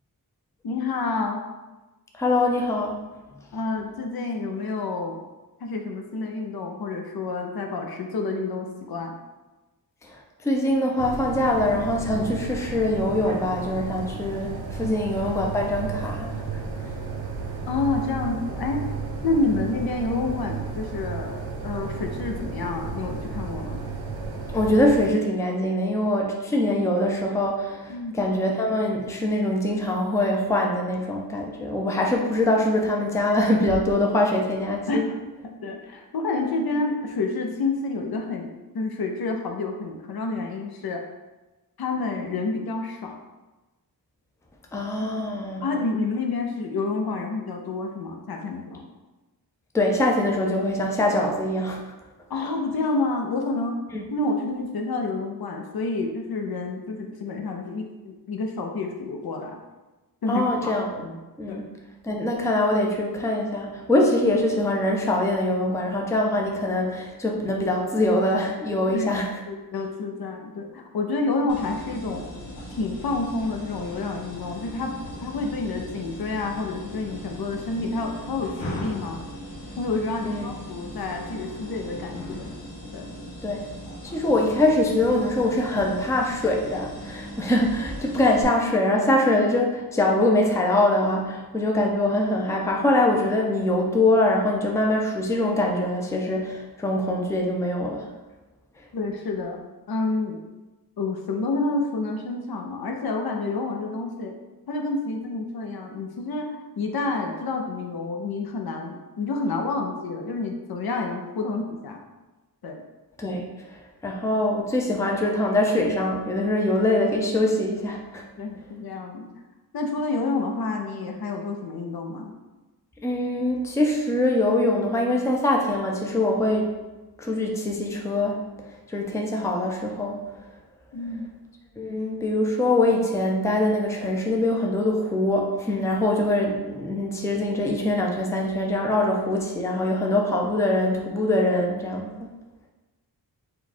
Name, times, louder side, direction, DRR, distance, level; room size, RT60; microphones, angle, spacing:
voice 1, 0.6-1.4 3.5-5.2 5.6-9.2 14.8-15.0 17.7-18.8 19.2-23.8 27.9-28.2 34.9-35.2 35.4-38.5 38.7-41.0 41.8-43.2 45.0-45.1 45.6-48.8 52.3-53.8 54.1-59.6 60.2-60.7 61.0-61.2 61.5-61.6 68.9-72.2 72.7-74.9 75.2-79.2 79.8-82.6 82.9-83.1 98.9-99.6 99.9-100.4 101.0-104.3 104.7-106.5 106.8-112.0 112.6-112.8 118.4-119.3 119.7-122.3 130.9-131.3, left 3 dB, 70° left, 3 dB, 0.7 m, -29 dB
voice 2, 2.2-3.0 10.0-16.6 24.5-35.0 44.7-45.6 49.7-51.8 53.9-54.0 60.3-60.9 61.4-61.7 62.0-69.3 80.2-80.5 83.4-83.6 84.0-98.1 113.2-113.4 114.0-118.2 123.0-126.8 127.2-128.4 128.9-130.2 131.8-142.3, left 1 dB, 10° left, 0 dB, 0.4 m, -23 dB
sound 1, 11.0-25.1, right 4 dB, 65° right, 0.7 m, -33 dB
sound 2, 71.5-88.4, equal, 90° left, 1.2 m, -38 dB
4.7 x 2.3 x 4.1 m, 1.1 s
wide cardioid pair, 150°, 39 cm